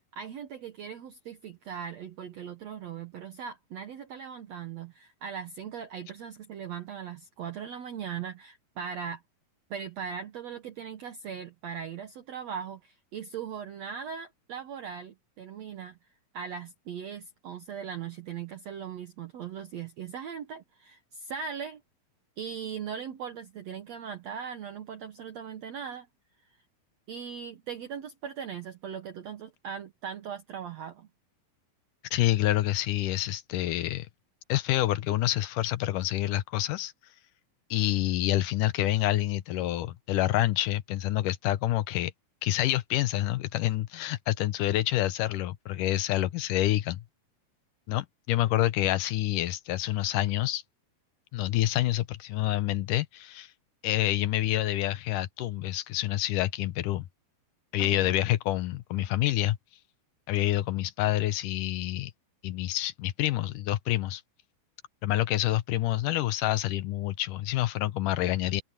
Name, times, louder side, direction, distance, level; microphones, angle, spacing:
voice 1, 0.1-9.2 9.7-16.0 16.3-21.8 22.4-26.1 27.1-31.1 57.8-58.1, right 7 dB, 60° right, 2.0 m, -39 dB
voice 2, 32.1-34.1 34.5-36.9 37.7-42.1 42.4-47.0 47.9-50.6 51.3-53.5 53.8-57.0 57.7-59.6 60.3-62.1 62.4-64.2 65.0-68.6, left 14 dB, 75° left, 2.2 m, -27 dB
omnidirectional pair, 4.1 m